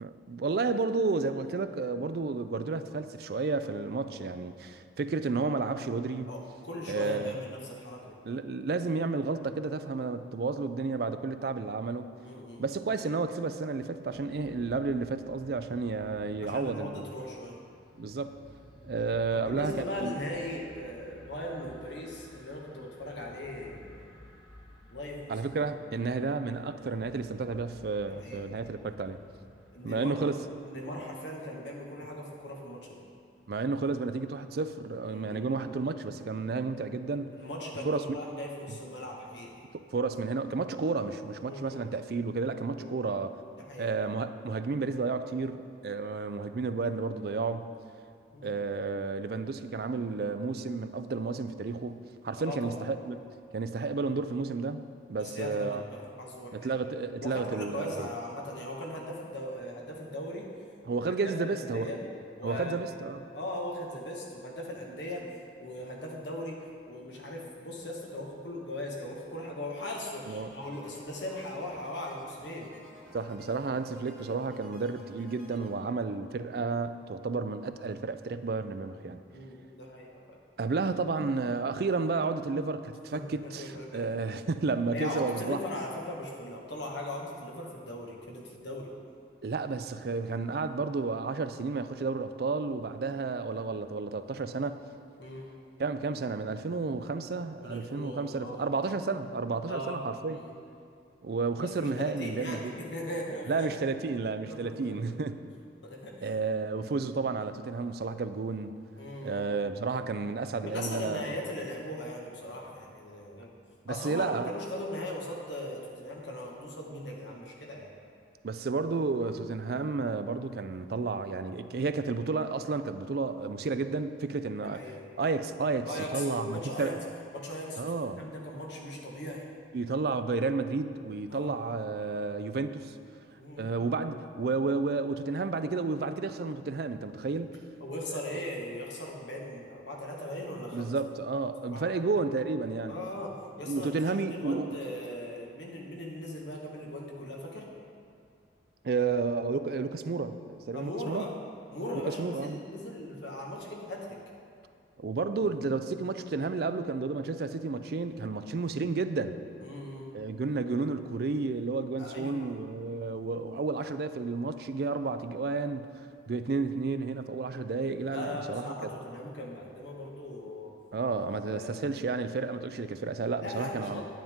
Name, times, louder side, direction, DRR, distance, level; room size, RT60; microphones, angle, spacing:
voice 1, 0.0-6.3 6.9-7.4 8.2-12.1 12.6-17.0 18.0-18.4 18.8-20.2 25.3-29.2 29.8-30.4 33.5-37.3 37.8-38.0 38.7-38.8 39.9-43.4 43.8-47.7 48.4-52.0 52.2-53.2 53.5-55.8 56.5-58.1 60.9-61.9 62.4-63.2 70.3-70.5 73.1-79.2 80.6-85.6 89.4-94.8 95.8-100.4 101.2-102.8 103.5-105.4 106.2-108.7 109.2-111.3 113.9-114.5 118.4-124.9 125.2-126.9 127.8-128.2 129.7-132.9 133.6-137.6 138.3-138.4 140.7-143.0 143.6-144.8 148.8-151.3 152.1-152.6 155.0-159.4 160.1-165.9 166.3-168.7 170.9-174.0, right 4 dB, 60° right, 11 dB, 0.4 m, -31 dB
voice 2, 6.3-8.2 12.2-12.6 16.4-17.6 19.3-24.1 24.9-25.2 28.1-28.4 29.7-30.3 30.6-33.0 35.0-35.5 37.3-39.6 41.4-41.8 42.7-43.2 43.5-43.9 48.3-48.6 52.4-52.8 55.2-56.6 57.2-60.5 61.2-62.0 62.4-62.8 63.3-65.2 65.6-66.6 66.9-72.7 79.3-80.4 83.1-84.1 84.9-88.9 95.2-95.5 97.6-98.7 99.6-100.0 100.3-100.6 101.7-103.7 104.4-105.1 105.8-106.4 109.0-109.5 110.6-113.5 113.9-117.9 124.6-125.0 125.9-127.0 127.3-127.8 128.1-129.5 131.3-131.6 133.4-133.7 137.8-140.9 141.7-141.8 142.9-147.7 150.7-151.3 151.7-154.2 159.6-160.1 162.0-162.6 168.1-170.7 171.5-172.0 173.4-174.0, left 1 dB, 80° left, -1 dB, 1.5 m, -39 dB
sound 1, 14.1-31.0, left 1 dB, 25° left, 0.9 m, -55 dB
sound 2, 70.4-75.7, left 1 dB, 5° left, 1.4 m, -53 dB
10.0 x 9.4 x 3.6 m, 2.3 s
head